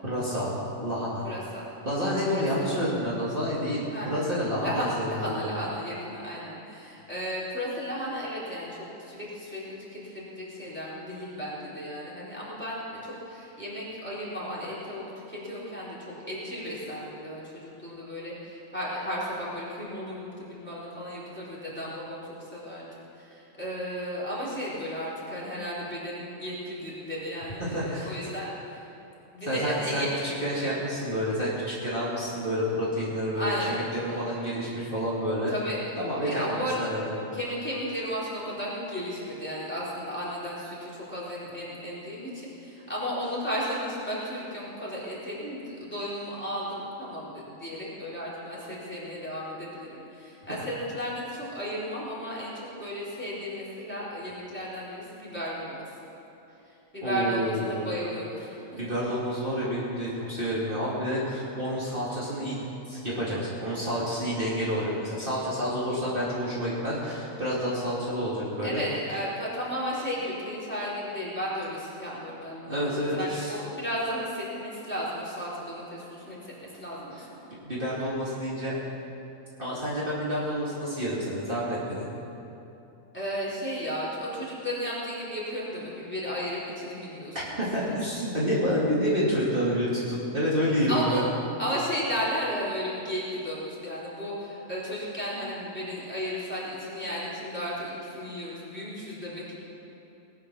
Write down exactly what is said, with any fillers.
Pırasa, lahana. Pırasa. Lazanya değil mi? Yanlış söyledim ben. Lazanya değil. Ha. Pırasa ile lahanayı Lahana, lahana, söyledim. lahana yakın aynen. Ee, pırasa lahana evet yani çok sürekli sürekli tüketilebilecek şeyler değil bence de yani. Hani ama ben çok yemek ayırmam. Hani et tavuk tüketiyorken de çok etçil beslendim daha çocukluğumda böyle her, her sabah böyle kıymalı yumurta bilmem ne falan yapılırdı. Dedem babam çok severdi. Ee, ama şey böyle artık hani herhalde bedenim yetti dedi yani. O yüzden bir de Sen, sen, sen Ege küçükken şey yapmışsın böyle. Sen küçükken almışsın böyle proteinleri böyle aynen. kemiklerin falan gelişmiş falan böyle. Tabii. Tamam beni yani bu almışsın arada herhalde. kemik kemikleri aslında o kadar gelişmedi yani aslında anneden sütü çok az em, em, emdiğim için. Ama onu karşılamak için ben çocukken bu kadar et yedim, doyumumu aldım tamam dedi diyerek böyle artık ben sebze yemeye devam edebilirim. Yani sebzelerden de çok ayırmam ama en çok böyle sevdiğim mesela yemeklerden birisi biber dolması. Biber dolmasına Oo. bayılıyorum. Biber dolması var ya benim de çok severim ya. Abi bir de onun salçasını iyi yapacaksın. Onun salçası iyi dengeli olacak. Mesela salçası az olursa bence hoşuma gitmez. Biraz daha salçalı olacak böyle. Evet, e, tamamen şey gibi, pirinç hali gibi değil. Ben de öyle sık yapmıyorum ben Evet normalde. evet. Sanki o biraz daha hissetmesi lazım. O salça domates sosunu hissetmesi lazım aslında. Biber dolması deyince ama sence ben biber dolması nasıl yerim seni? Tahmin et beni. Ee, şey ya, o çocukların yaptığı gibi yapıyorum da böyle biberi ayırıp içini biliyorsunuz. Niye bana bir niye benim çocuklarımı biliyorsunuz? Evet öyle yiyorum ben. Ama ama şey derler ya böyle bir geyik dönmüştü yani bu e, çocukken hani biberi ayırıp sadece içini yerdik şimdi artık ikisini yiyoruz. Büyümüşüz demek ki.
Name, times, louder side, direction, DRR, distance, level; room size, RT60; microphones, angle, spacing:
voice 1, 0.0-0.5 0.8-1.3 1.8-5.6 27.6-28.1 29.4-35.5 36.0-37.1 57.0-57.9 58.8-68.8 72.7-73.5 77.1-77.2 77.6-78.8 79.6-82.1 87.3-91.2, equal, 40° right, -8 dB, 2.8 m, -29 dB
voice 2, 1.2-1.7 2.3-2.8 3.9-4.1 4.6-22.9 23.2-28.8 29.3-30.1 33.3-33.8 34.1-34.2 35.5-35.8 36.2-36.8 37.3-55.8 56.7-58.8 68.6-77.4 83.1-87.6 87.8-87.9 90.9-91.3 91.6-99.6, equal, 10° left, -8 dB, 4.0 m, -34 dB
19.0 x 10.0 x 6.2 m, 2.9 s
omnidirectional pair, 1.4 m